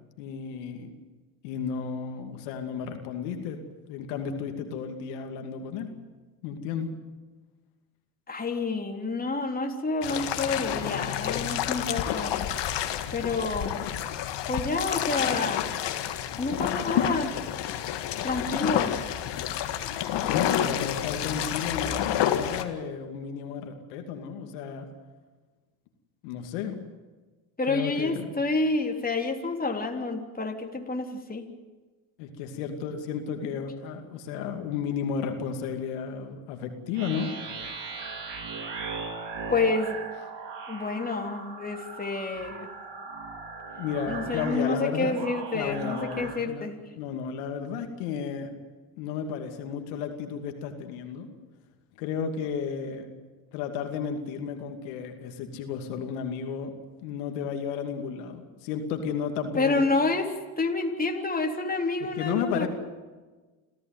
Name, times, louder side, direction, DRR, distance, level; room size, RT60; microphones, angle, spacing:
voice 1, 0.2-0.9 1.4-3.6 3.9-5.9 6.4-6.9 20.1-24.9 26.2-26.8 27.7-28.3 32.2-37.3 43.8-45.3 45.5-46.7 46.9-48.5 49.0-51.3 52.0-53.1 53.5-56.7 57.0-59.8 62.2-62.7, left 7 dB, 85° left, 5 dB, 2.7 m, -33 dB
voice 2, 8.3-12.4 13.1-13.8 14.5-15.7 16.4-17.3 18.2-19.0 27.6-31.5 39.5-40.0 40.7-42.7 44.1-46.8 59.6-60.3 60.6-62.7, left 3 dB, 20° left, 3 dB, 3.6 m, -29 dB
Ocean Sample, 10.0-22.6, left 10 dB, 60° left, 2.1 m, -29 dB
sound 1, 36.9-46.4, right 4 dB, 60° right, 4.8 m, -38 dB
27.5 x 15.5 x 9.5 m, 1.3 s
supercardioid pair, 80°, 48 cm